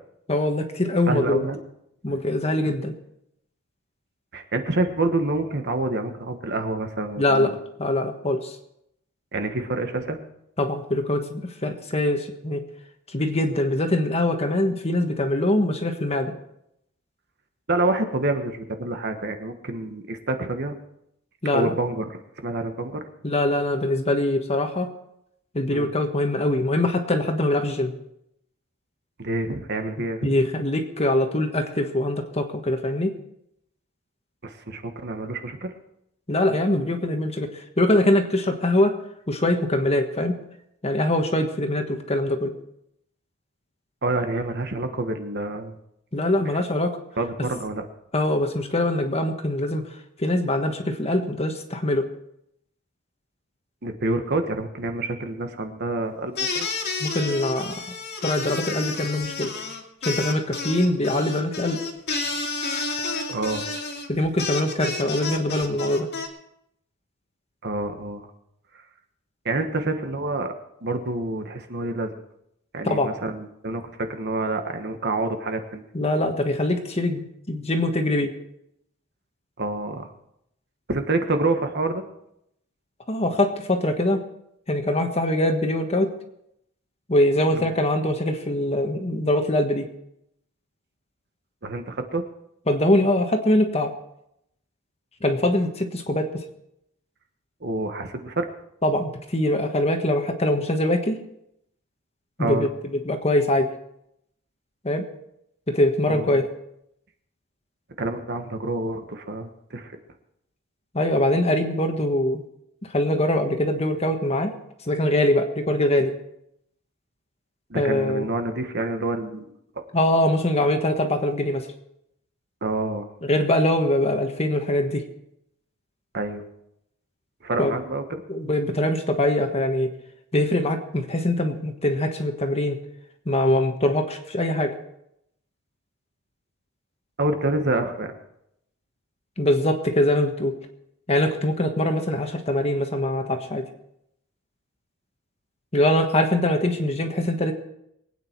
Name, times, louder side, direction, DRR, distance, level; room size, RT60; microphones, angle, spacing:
voice 1, 0.3-1.4 2.0-2.9 7.2-8.6 10.6-12.6 13.1-16.3 21.4-21.7 23.2-24.9 25.5-27.9 30.0-33.1 36.3-37.5 37.8-39.0 39.3-40.4 40.8-42.5 46.1-47.0 48.1-49.9 50.2-52.1 57.0-57.8 58.2-59.5 60.0-61.8 64.1-66.1 72.8-73.1 75.9-78.3 83.1-84.2 84.7-86.1 87.1-89.9 92.7-93.9 95.2-96.4 98.8-101.2 102.4-103.7 104.8-105.1 105.7-106.5 110.9-112.4 112.9-114.6 114.8-116.1 117.8-118.3 119.9-121.7 123.2-125.0 127.6-127.7 128.3-129.9 130.3-132.8 133.2-134.8 139.4-140.5 141.1-143.6 145.7-147.5, left 1 dB, 30° left, 6 dB, 1.4 m, -23 dB
voice 2, 1.1-1.6 4.3-7.5 9.3-10.2 17.7-20.7 21.5-23.0 25.7-25.9 29.2-30.3 34.4-35.7 44.0-45.8 46.4-46.6 47.2-47.8 53.8-56.7 63.3-63.6 67.6-68.3 69.4-70.5 70.8-72.1 72.7-75.8 79.6-80.1 80.9-82.0 87.5-87.7 91.6-92.2 97.6-98.5 102.4-102.7 106.1-106.4 108.0-109.9 117.7-119.5 122.6-123.1 126.1-126.4 127.4-128.2 137.2-138.1, right 2 dB, 50° right, 6 dB, 1.4 m, -27 dB
sound 1, 56.4-66.3, left 3 dB, 50° left, 2.1 m, -30 dB
23.5 x 9.2 x 4.6 m, 0.78 s
head